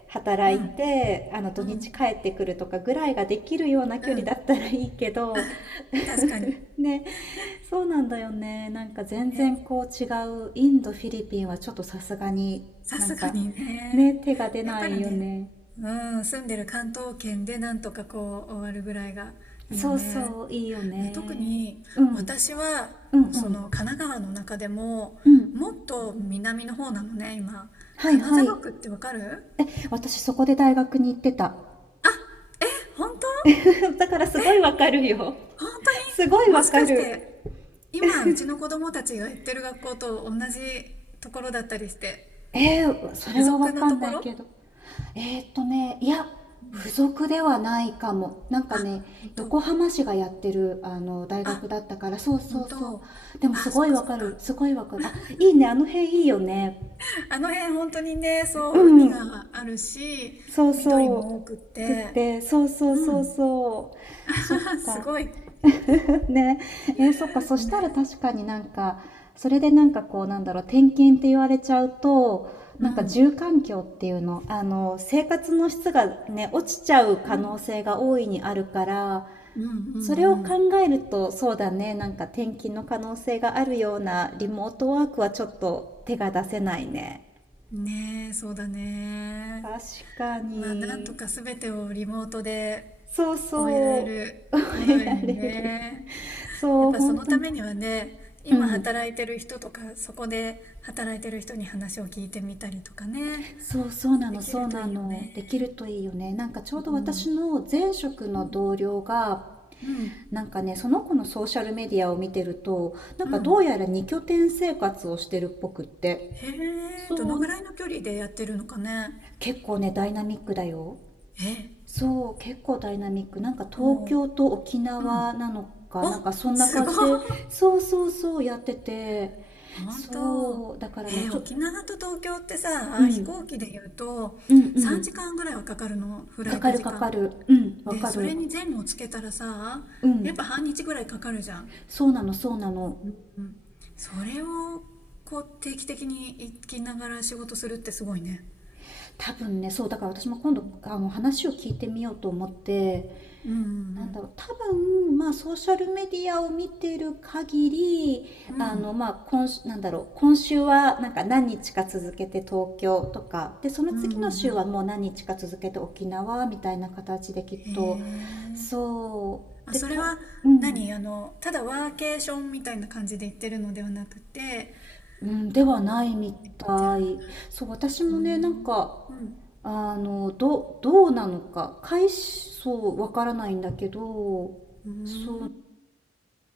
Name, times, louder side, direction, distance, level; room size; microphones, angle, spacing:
voice 1, 0.1-5.4 5.9-12.6 13.0-13.3 13.9-15.5 19.7-21.5 22.0-22.3 23.1-23.6 25.2-25.5 28.0-28.5 29.6-31.6 33.4-35.4 35.9-37.0 38.0-38.4 42.5-44.3 44.8-46.3 46.7-49.0 49.4-53.0 53.4-55.0 55.4-56.8 58.7-59.2 60.5-61.2 61.9-64.3 64.9-65.0 65.6-79.3 80.1-87.2 89.6-91.1 93.2-94.1 94.5-95.7 96.1-97.4 98.5-98.9 103.7-109.4 110.3-116.2 117.1-117.5 119.4-121.0 121.9-125.6 125.9-127.2 127.5-131.4 133.0-133.3 134.5-135.0 136.5-138.3 140.0-140.3 141.9-143.0 144.1-144.2 148.8-153.0 154.1-169.4 169.7-170.0 170.4-170.8 175.2-178.9 179.6-184.6 185.1-185.5, equal, 10° right, 0.8 m, -24 dB
voice 2, 6.1-6.5 7.1-7.5 9.1-9.5 12.9-15.2 15.8-19.3 19.7-20.4 20.7-22.9 23.2-29.4 32.0-32.2 32.6-33.9 34.4-34.6 35.6-36.1 36.5-37.2 37.9-40.8 41.2-42.2 43.3-44.2 46.6-46.9 48.7-48.9 49.2-49.6 51.4-51.6 52.5-53.0 53.5-54.3 55.0-55.5 57.0-62.2 62.9-63.3 64.3-65.3 65.6-66.0 66.9-68.0 72.8-73.2 77.3-77.6 79.5-80.6 87.7-89.7 90.0-92.8 93.6-94.3 94.7-96.1 96.4-98.1 98.4-103.5 104.3-105.7 106.7-107.3 108.3-108.6 109.8-110.2 113.2-113.6 116.4-119.1 121.4-121.7 123.8-124.2 125.0-125.2 126.0-126.2 126.5-127.4 129.7-130.6 131.1-137.1 137.9-141.7 143.0-143.5 144.0-144.8 145.3-148.4 150.6-150.8 153.4-154.2 158.5-158.9 163.9-164.6 167.6-168.7 169.7-174.1 174.3-174.7 176.8-177.2 178.0-178.7 179.1-179.3 184.8-185.5, left 1 dB, 15° left, 1.1 m, -31 dB
24.0 x 23.0 x 9.8 m
head